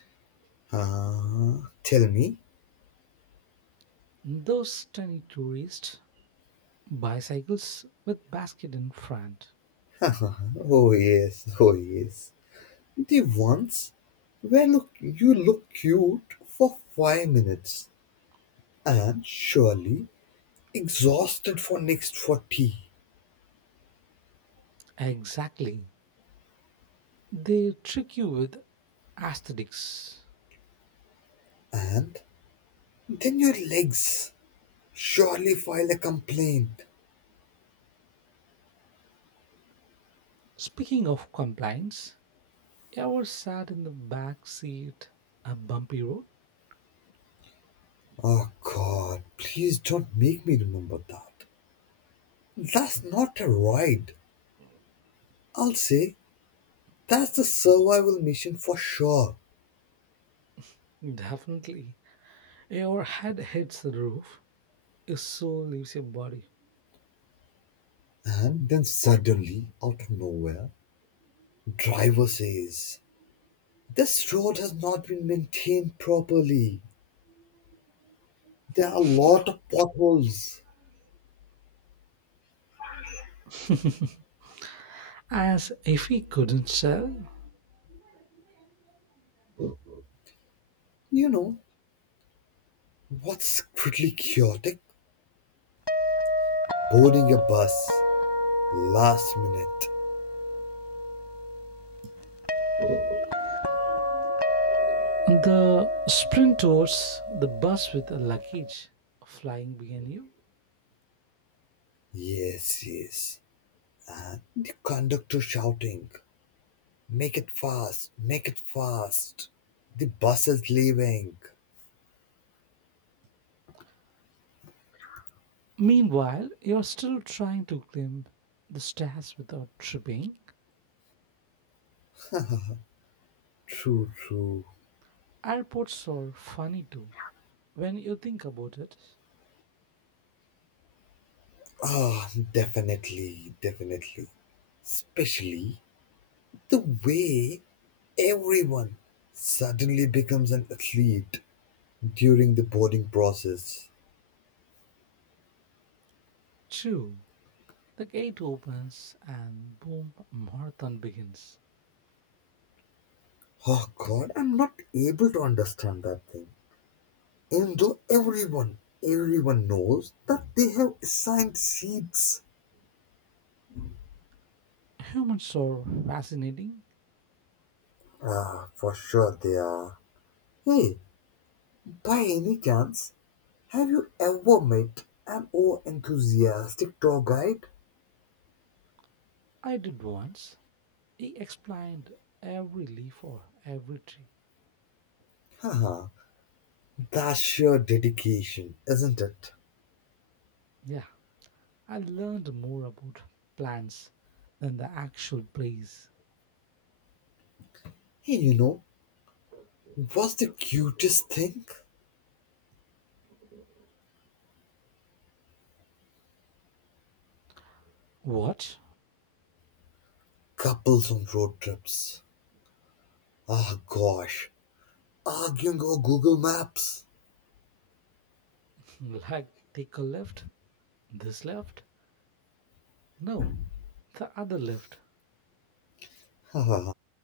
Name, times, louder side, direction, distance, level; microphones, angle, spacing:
voice 1, 0.7-2.4 10.0-12.3 12.5-13.9 14.4-16.2 16.6-17.9 18.9-20.1 20.7-22.8 31.7-32.1 33.1-34.3 34.9-36.7 48.2-51.3 52.6-54.1 55.5-56.1 57.1-59.3 68.3-70.7 71.7-73.0 74.0-76.8 78.8-80.6 82.8-83.3 91.1-91.6 93.1-94.8 96.9-98.0 98.7-99.7 112.1-113.4 114.1-116.1 117.1-119.5 120.0-121.3 125.0-125.2 132.2-132.8 133.7-134.6 137.2-137.3 141.8-144.3 144.9-145.8 146.7-147.6 148.2-148.9 149.4-151.4 152.0-153.9 163.6-166.5 167.5-168.8 169.0-172.4 173.8-173.9 178.2-180.0 180.7-181.0 181.9-183.1 183.7-184.9 185.3-187.6 195.6-196.1 197.0-199.3 208.2-208.8 210.0-211.8 220.6-222.2 223.5-224.5 225.3-227.0 233.4-233.6 236.5-236.9, left 9 dB, 60° left, 2.9 m, -25 dB
voice 2, 4.2-6.0 6.9-9.5 25.0-25.9 27.3-28.6 29.2-30.2 40.6-42.1 42.9-45.1 45.5-46.3 54.6-54.8 60.6-60.7 61.0-64.4 65.1-66.4 78.1-78.2 78.5-78.6 79.0-79.2 83.5-87.4 88.0-88.2 88.6-88.7 89.6-90.0 102.8-108.9 109.2-110.3 125.8-128.2 128.7-130.4 135.4-137.1 137.8-139.1 156.7-157.2 158.0-161.6 175.0-176.8 189.6-190.6 191.2-192.2 192.4-194.2 200.8-201.1 201.9-203.2 203.6-204.1 204.6-206.1 209.5-210.0 213.5-213.6 218.2-218.8 228.9-229.5 229.7-230.4 231.1-231.7 233.2-233.6 234.1-234.9, right 6 dB, 65° right, 7.6 m, -30 dB
sound 1, 95.9-108.7, left 1 dB, 10° left, 1.6 m, -28 dB
omnidirectional pair, 5.5 m